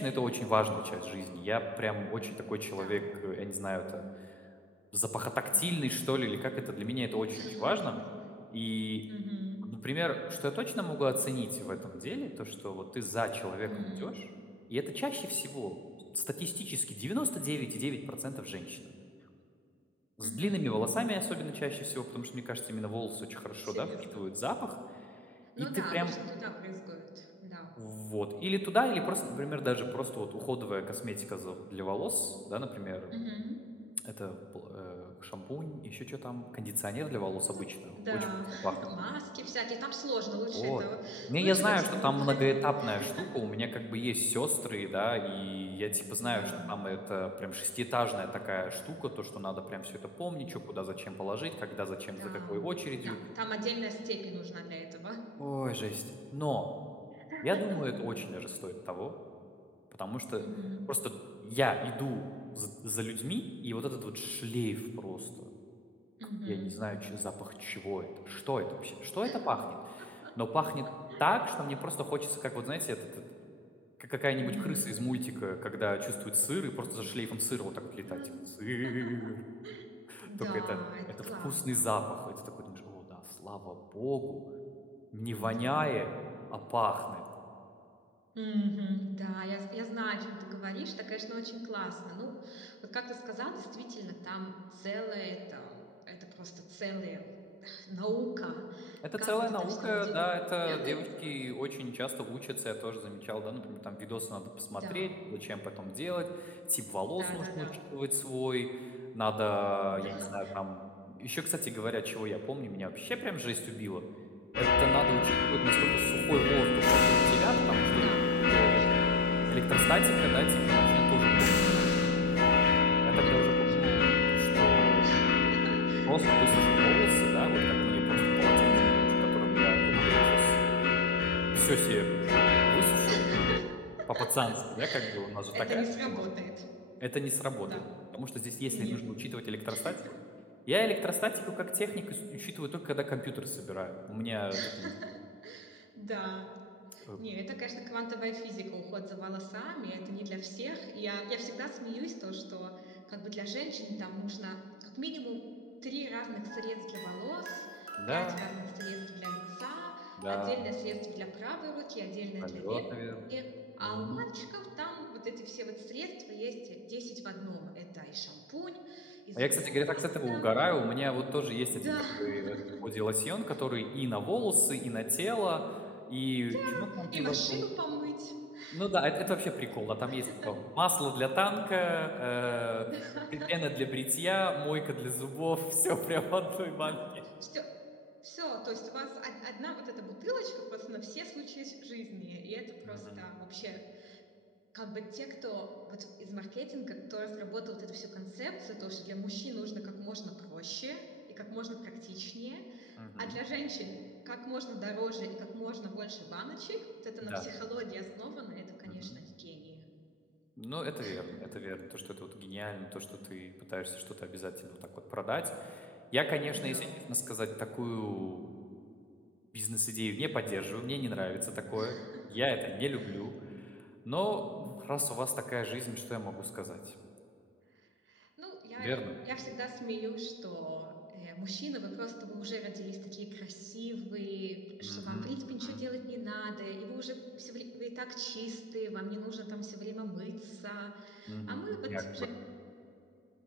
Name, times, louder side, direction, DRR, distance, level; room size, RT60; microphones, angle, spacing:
voice 1, 0.0-4.0 4.9-7.9 8.5-9.0 9.7-14.2 14.7-15.8 16.1-18.9 20.2-23.9 24.2-24.8 25.6-26.1 27.8-33.1 34.0-37.9 38.6-38.9 40.5-40.8 41.3-46.4 46.7-49.9 50.2-53.2 55.4-56.0 56.3-56.7 57.4-59.1 60.0-60.4 60.9-61.1 61.4-62.3 62.6-65.3 66.5-70.9 71.2-73.0 74.0-78.2 78.5-79.4 80.1-80.8 81.2-84.4 85.1-86.1 86.5-87.2 99.0-107.7 107.9-110.8 111.1-114.0 114.5-118.1 118.5-118.8 119.5-121.5 121.8-121.9 123.0-124.1 124.3-125.1 126.1-128.7 129.3-130.6 131.5-132.1 132.6-133.2 134.4-136.2 137.0-137.7 138.1-139.9 140.7-144.9 147.1-147.2 158.0-158.4 160.2-160.6 162.4-163.2 163.8-164.2 169.4-172.5 172.8-177.6 178.7-182.9 183.3-187.0 192.8-193.2 203.0-203.4 207.3-207.4 208.8-209.2 210.6-214.8 215.1-215.9 216.1-216.8 217.1-218.5 219.5-222.0 222.3-223.3 223.6-223.7 224.0-226.9 228.8-229.1 234.8-235.3 235.7-235.8 241.3-242.3, left 1 dB, 10° left, 7 dB, 0.8 m, -35 dB
voice 2, 2.7-3.1 5.5-5.9 7.3-7.9 9.1-9.7 13.6-14.1 20.2-20.7 23.6-24.3 25.6-27.8 33.1-33.7 37.5-37.7 38.0-42.5 42.8-43.5 46.2-46.7 50.4-50.6 52.2-52.7 53.0-55.3 57.1-57.8 60.4-60.9 66.2-66.8 69.2-69.4 70.0-70.4 71.1-71.3 74.4-74.9 78.1-78.5 78.8-79.3 79.6-79.9 80.3-81.9 85.4-86.1 88.3-97.3 97.6-100.1 100.6-101.3 104.7-105.2 107.1-107.8 109.8-110.5 115.0-115.5 117.8-118.3 118.6-119.0 121.3-122.0 123.2-124.0 125.0-126.1 126.5-126.6 128.5-129.0 133.1-135.2 135.5-136.7 137.6-137.9 138.7-139.1 139.7-140.1 144.5-146.6 146.9-155.5 155.8-162.8 163.3-170.0 170.3-170.6 171.7-172.8 176.5-178.8 180.0-180.5 182.8-183.5 186.7-187.1 187.5-187.7 188.2-194.2 194.7-204.0 204.3-209.8 211.0-211.6 216.5-217.0 221.7-222.4 223.0-223.2 228.1-242.3, right 2 dB, 85° right, 8 dB, 1.2 m, -40 dB
sound 1, 114.5-133.6, left 5 dB, 55° left, 0.4 m, -26 dB
sound 2, 116.7-122.8, left 3 dB, 80° left, 2.1 m, -40 dB
sound 3, 156.5-161.6, right 3 dB, 60° right, 2.0 m, -46 dB
19.0 x 9.9 x 6.5 m, 2.5 s
head